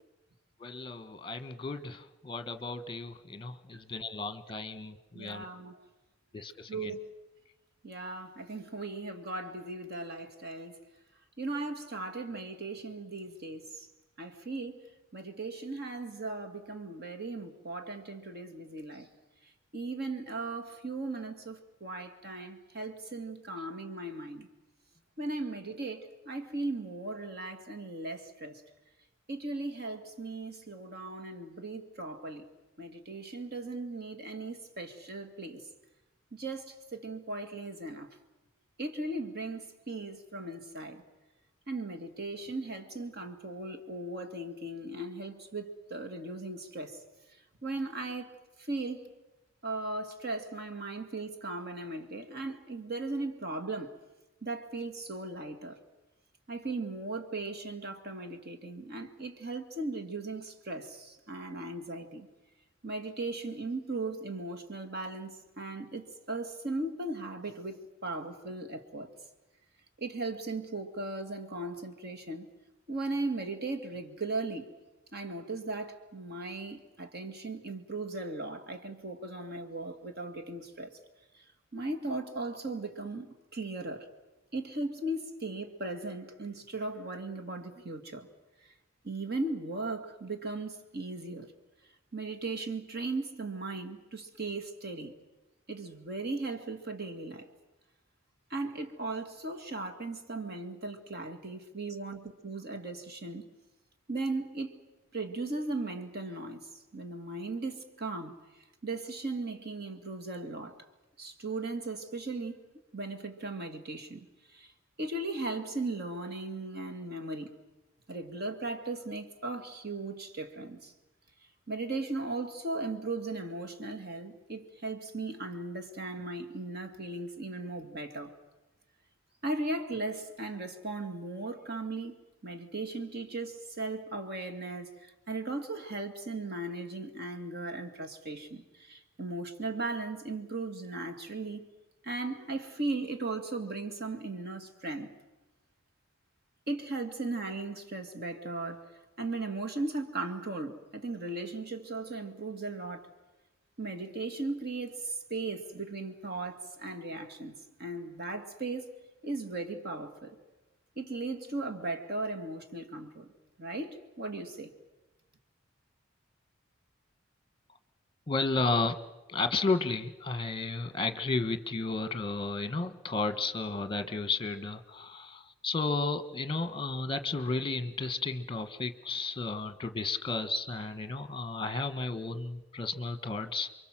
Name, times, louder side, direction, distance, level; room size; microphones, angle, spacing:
voice 1, 0.6-5.4 6.3-6.9 168.3-169.0 169.3-183.7, left 3 dB, 25° left, 1.2 m, -33 dB
voice 2, 5.1-5.8 6.7-7.0 7.8-10.8 11.4-13.9 14.2-14.8 15.1-19.1 19.7-24.5 25.2-28.6 29.3-32.5 32.8-35.6 36.3-38.1 38.8-41.0 41.7-47.0 47.6-49.1 49.6-54.0 54.4-55.8 56.5-62.3 62.8-69.1 70.0-72.5 72.9-74.7 75.1-81.0 81.3-81.4 81.7-84.1 84.5-88.3 89.0-91.5 92.1-95.1 95.7-97.5 98.5-103.5 104.1-104.8 105.1-106.7 106.9-108.4 108.8-110.8 111.2-112.6 112.9-114.3 114.5-114.7 115.0-117.5 118.1-120.9 121.7-128.4 129.4-132.1 132.4-141.7 142.0-145.1 146.7-148.9 149.2-153.1 153.8-158.9 159.2-160.4 161.0-163.3 163.6-164.7, right 2 dB, 50° right, 2.1 m, -37 dB
29.0 x 23.5 x 7.5 m
head